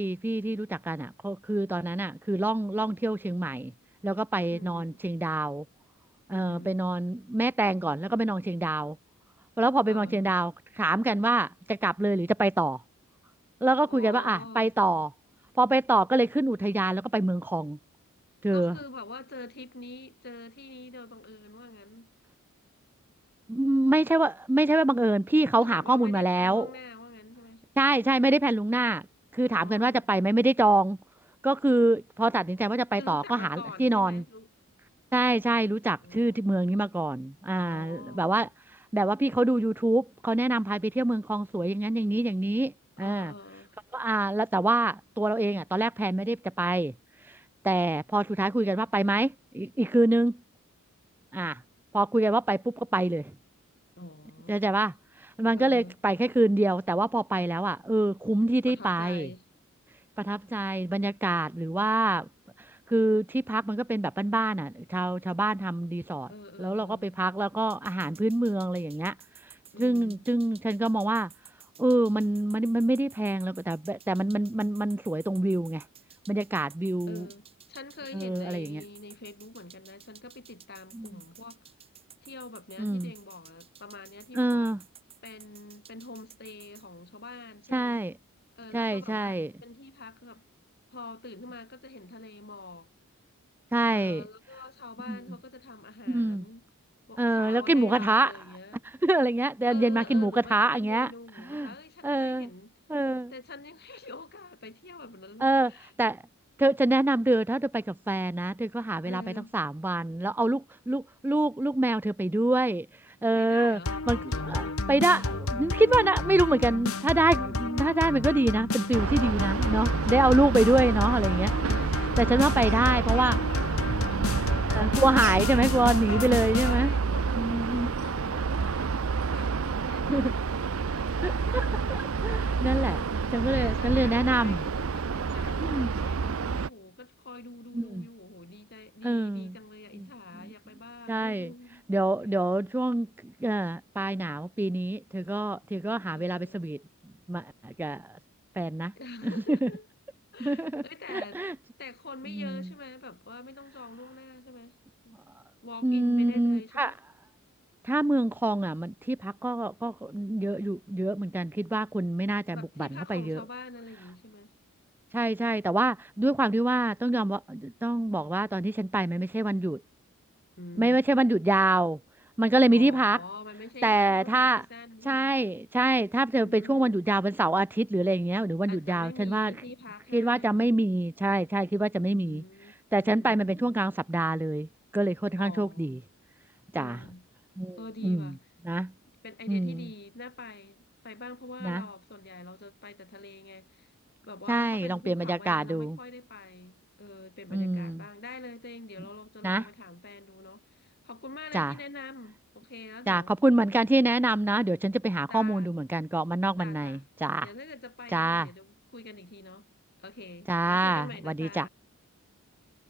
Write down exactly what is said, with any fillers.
ที่ที่รู้จักกันอ่ะก็คือตอนนั้นอ่ะคือล่องล่องเที่ยวเชียงใหม่แล้วก็ไปนอนเชียงดาวเออไปนอนแม่แตงก่อนแล้วก็ไปนอนเชียงดาวแล้วพอไปนอนเชียงดาวถามกันว่าจะกลับเลยหรือจะไปต่อแล้วก็คุยกันว่าอ่ะไปต่อพอไปต่อก็เลยขึ้นอุทยานแล้วก็ไปเมืองคองเธก็อคือแบบว่าเจอทริปนี้เจอที่นี้โดยบังเอิญว่างั้นไม่ใช่ว่าไม่ใช่ว่าบังเอิญพี่เขาหาข้อมูลมาแล้วใช่ใช่ไม่ได้แผนลุงหน้าคือถามกันว่าจะไปไหมไม่ได้จองก็คือพอตัดสินใจว่าจะไปต่อก็หาที่นอนใช่ใช่รู้จักชื่อที่เมืองนี้มาก่อนอ่าแบบว่าแบบว่าพี่เขาดู YouTube เขาแนะนำพาไปเที่ยวเมืองคลองสวยอย่างนั้นอย่างนี้อย่างนี้อ่าเขาก็อ่าแล้วแต่ว่าตัวเราเองอ่ะตอนแรกแพลนไม่ได้จะไปแต่พอสุดท้ายคุยกันว่าไปไหมอีกอีกคืนนึงอ่าพอคุยกันว่าไปปุ๊บก็ไปเลยเข้าใจป่ะมันก็เลยไปแค่คืนเดียวแต่ว่าพอไปแล้วอ่ะเออคุ้มที่ได้ไปประทับใจบรรยากาศหรือว่าคือที่พักมันก็เป็นแบบบ้านๆอ่ะชาวชาวบ้านทำรีสอร์ทแล้วเราก็ไปพักแล้วก็อาหารพื้นเมืองอะไรอย่างเงี้ยซึ่งซึ่งฉันก็มองว่าเออมันมันมันไม่ได้แพงแล้วแต่แต่มันมันมันมันสวยตรงวิวไงบรรยากาศวิวฉันเคยเห็นในใน Facebook เหมือนกันนะฉันก็ไปติดตามกลุ่มพวกเที่ยวแบบเนี้ยที่เดงบอกประมาณเนี้ยที่เป็นเป็นโฮมสเตย์ของชาวบ้านใช่ใช่ใช่เป็นที่พักแบบพอตื่นขึ้นมาก็จะเห็นทะเลหมอกใช่แล้วก็ชาวบ้านเขาก็จะทำอาหารเออแล้วกินหมูกระทะอะไรเงี้ยเดินเย็นมากินหมูกระทะอย่างเงี้ยเออเออแต่ฉันยังไม่มีโอกาสไปเที่ยวแบบนั้นเออแต่เธอจะแนะนำเธอถ้าเธอไปกับแฟนนะเธอก็หาเวลาไปตั้งสามวันแล้วเอาลูกลูกลูกลูกแมวเธอไปด้วยเออมันไปได้คิดว่านะไม่รู้เหมือนกันถ้าได้ถ้าได้มันก็ดีนะเป็นฟิลที่ดีนะเนาะได้เอาลูกไปด้วยเนาะอะไรเงี้ยแต่ฉันว่าไปได้เพราะว่ากลัวหายใช่ไหมกลัวหนีไปเลยใช่ไหมนั่นแหละฉันก็เลยฉันเลยแนะนำโอ้โหก็คอยดูดูดูอยู่โอ้โหดีใจดีดีจังเลยอิจฉาอยากไปบ้างใช่เดี๋ยวเดี๋ยวช่วงปลายหนาวปีนี้เธอก็เธอก็หาเวลาไปสวีทมากับแฟนนะแต่แต่คนไม่เยอะใช่ไหมแบบว่าไม่ต้องจองล่วงหน้าใช่ไหม walk in ไปได้เลยใช่ไหมถ้าเมืองคลองอ่ะมันที่พักก็ก็เยอะอยู่เยอะเหมือนกันคิดว่าคุณไม่น่าจะบุกบั่นเข้าไปเยอะใช่ใช่แต่ว่าด้วยความที่ว่าต้องยอมว่าต้องบอกว่าตอนที่ฉันไปมันไม่ใช่วันหยุดไม่ไม่ใช่วันหยุดยาวมันก็เลยมีที่พักแต่ถ้าใช่ใช่ถ้าเธอไปช่วงวันหยุดยาวเป็นเสาร์อาทิตย์หรืออะไรอย่างเงี้ยหรือวันหยุดยาวฉันว่าคิดว่าจะไม่มีใช่ใช่คิดว่าจะไม่มี แต่ฉันไปมันเป็นช่วงกลางสัปดาห์เลย ก็เลยค่อนข้างโชคดีจ้ะอืมเออดีอืมว่ะนะเป็นไออืเดียมที่ดีน่าไปไปบ้างเพราะว่านะเราส่วนใหญ่เราจะไปแต่ทะเลไงแบบว่าใช่ถ้าเป็นลองเปภูลี่ยนบรรเขายาอะไรกาศเราดูไม่ค่อยได้ไปเออเป็นบรอืรยากามศบ้างได้เลยตัวเองเดี๋ยวเราเราจะลอนะงไปถามแฟนดูเนาะขอบคุณมากเลยจ้ะที่แนะนำโอเคแล้วจ้ะเดี๋ยวขอบคุณเหมือนกันที่แนะนำนะ เดี๋ยวฉันจะไปหาข้จ้าอมูลดูเหมือนกันเกาะมันนอกมัจ้านในจ้าจ้าเดี๋ยวถ้าเกิดจะไปยัจ้างไงเดี๋ยวจะคุยกันอีกทีเนาะโอเคจ้าโอเคคุยกันใหม่สวันะสดีคะจ้ะ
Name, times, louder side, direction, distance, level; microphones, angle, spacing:
voice 1, 0.0-3.7 4.0-5.6 6.3-9.0 9.6-12.8 13.6-15.1 15.6-17.8 18.4-18.8 23.5-26.7 27.8-29.0 29.3-31.0 31.4-34.2 35.1-42.7 43.0-43.3 43.9-46.9 47.2-50.4 51.3-51.6 51.9-53.3 54.5-59.3 60.2-62.3 62.6-66.3 66.6-71.3 71.8-75.9 76.3-77.3 78.1-78.8 80.9-81.1 82.8-83.1 84.3-84.8 87.7-88.1 88.7-89.5 93.7-94.2 95.1-95.2 96.1-96.4 97.2-98.3 99.0-101.1 101.5-101.7 102.0-102.5 102.9-103.3 105.4-105.7 106.0-106.2 106.6-109.2 109.5-113.8 114.1-121.5 122.2-123.4 124.7-126.9 127.4-127.9 130.1-130.3 131.2-133.0 133.3-134.6 135.6-135.9 137.7-138.1 139.0-139.5 139.9-140.1 141.1-141.5 141.9-146.8 147.3-148.2 148.6-148.9 149.2-149.7 150.4-150.8 151.1-151.5 152.3-152.7 155.8-156.9 157.8-163.4 165.1-169.8 170.8-172.0 172.4-173.2 173.8-174.6 175.1-179.5 180.1-182.4 182.9-184.7 184.9-186.0 186.7-187.0 187.6-187.8 188.0-188.3 188.6-188.9 189.5-189.9 191.6-191.8 194.5-196.0 197.5-198.0 199.4-199.7 201.5-201.7 203.1-207.5 208.1-208.5 210.5-211.7, right 2 dB, 10° right, 0.3 m, -26 dB
voice 2, 4.5-5.1 6.3-6.8 9.9-10.3 13.9-14.7 18.5-22.1 25.6-27.7 29.4-30.0 32.9-34.5 36.0-36.8 37.6-38.4 43.0-43.8 54.0-54.6 55.5-56.0 58.7-59.4 66.3-67.2 69.7-70.3 77.1-81.7 82.2-84.7 85.2-88.0 88.6-89.3 89.6-90.4 90.9-92.9 93.9-96.6 97.1-98.8 99.7-102.7 103.3-105.9 109.0-109.6 113.4-114.0 114.3-114.8 115.2-115.3 119.4-120.4 121.6-124.7 126.6-131.2 132.7-133.1 133.5-141.8 146.1-146.6 149.0-149.9 150.3-151.4 151.8-154.8 155.0-155.2 155.6-156.9 162.5-164.5 170.6-171.0 172.7-175.3 176.4-177.0 178.7-180.7 182.0-183.8 185.4-186.0 186.7-187.3 187.8-188.4 189.2-193.9 194.2-203.3 205.3-205.7 206.6-207.0 207.4-209.7 210.0-211.7, left 3 dB, 45° left, 4.3 m, -45 dB
Ringshift Hi-Hat Loop, 67.7-86.8, right 9 dB, 25° right, 7.8 m, -53 dB
sound 1, 113.8-126.8, left 3 dB, 70° left, 1.6 m, -31 dB
sound 2, 118.9-136.7, right 5 dB, 70° right, 0.6 m, -28 dB
head